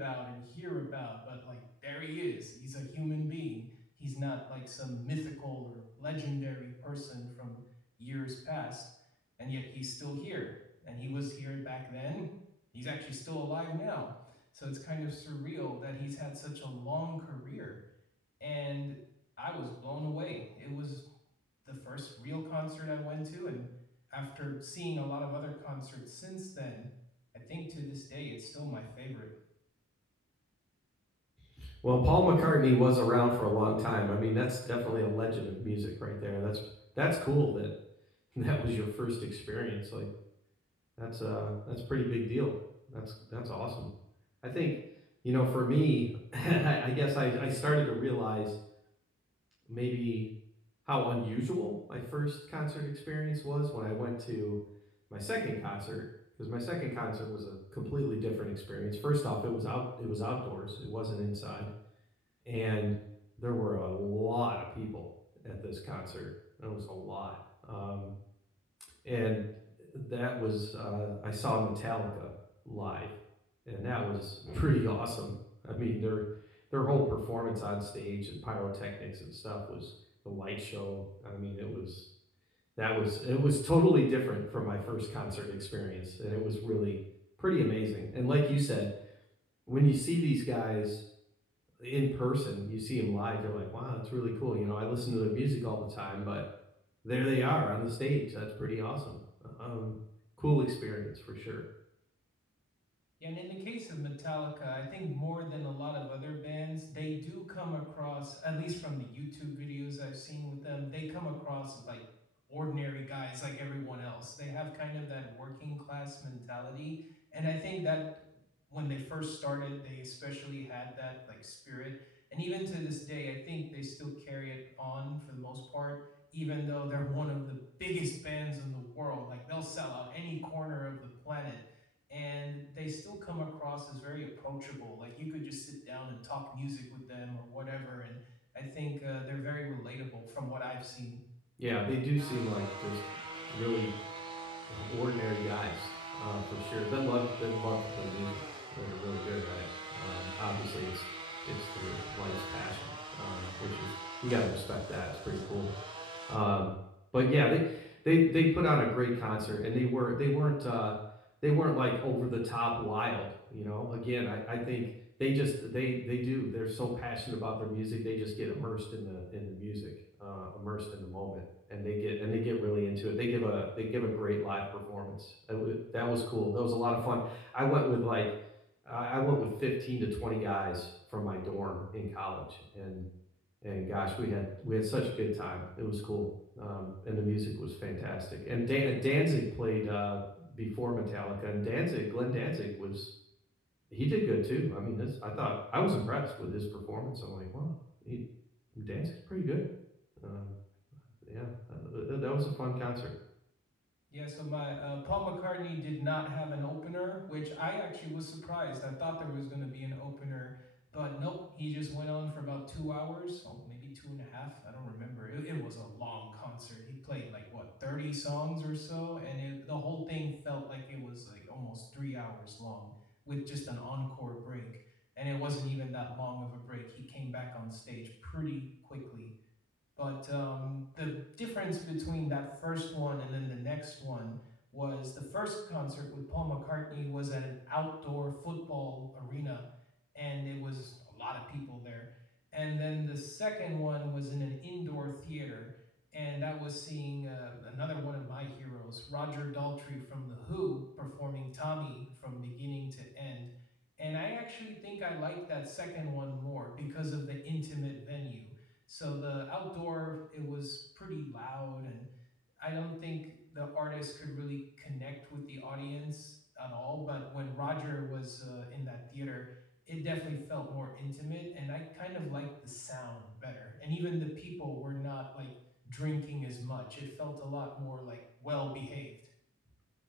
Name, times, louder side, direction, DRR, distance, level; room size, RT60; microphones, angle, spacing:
voice 1, 0.0-3.6 4.0-7.6 8.0-8.8 9.4-10.6 10.8-12.3 12.7-17.8 18.4-19.0 19.4-21.0 21.6-23.7 24.1-26.9 27.5-29.3 103.2-112.0 112.5-116.9 117.3-118.1 118.7-126.0 126.3-131.6 132.1-138.2 138.5-141.2 204.1-222.9 223.3-224.7 225.2-229.3 230.0-234.3 234.7-239.6 240.1-242.0 242.5-245.7 246.1-253.5 254.0-258.5 258.9-262.0 262.6-263.2 263.5-269.4 269.9-275.5 275.8-279.1, left 1 dB, 45° left, -2 dB, 7.4 m, -40 dB
voice 2, 31.6-36.5 36.9-37.7 38.4-40.1 41.0-42.5 42.9-43.0 43.3-43.9 44.4-44.7 45.2-48.5 49.7-50.3 50.9-54.6 55.1-56.0 56.4-61.7 62.5-62.9 63.4-65.1 65.4-66.3 66.6-67.4 67.7-68.1 69.0-69.4 69.9-72.3 72.7-73.1 73.7-75.3 75.7-76.2 76.7-79.9 80.2-82.1 82.8-87.0 87.4-88.9 89.7-91.0 91.8-96.4 97.0-99.2 99.4-99.9 100.4-101.6 141.6-143.0 143.5-143.9 144.7-145.9 146.2-148.4 148.8-149.6 149.9-151.0 151.5-152.8 153.2-153.9 154.2-155.7 156.3-156.7 157.1-160.9 161.4-164.8 165.2-169.9 170.2-171.4 171.7-174.6 174.9-178.2 178.9-183.0 183.6-186.3 186.6-193.1 193.9-197.8 198.0-198.2 198.8-199.6 200.2-200.5 201.3-203.1, equal, ahead, -4 dB, 4.5 m, -33 dB
sound 1, 142.2-156.4, right 2 dB, 25° right, 2.7 m, -43 dB
14.5 x 9.4 x 9.3 m, 0.75 s
head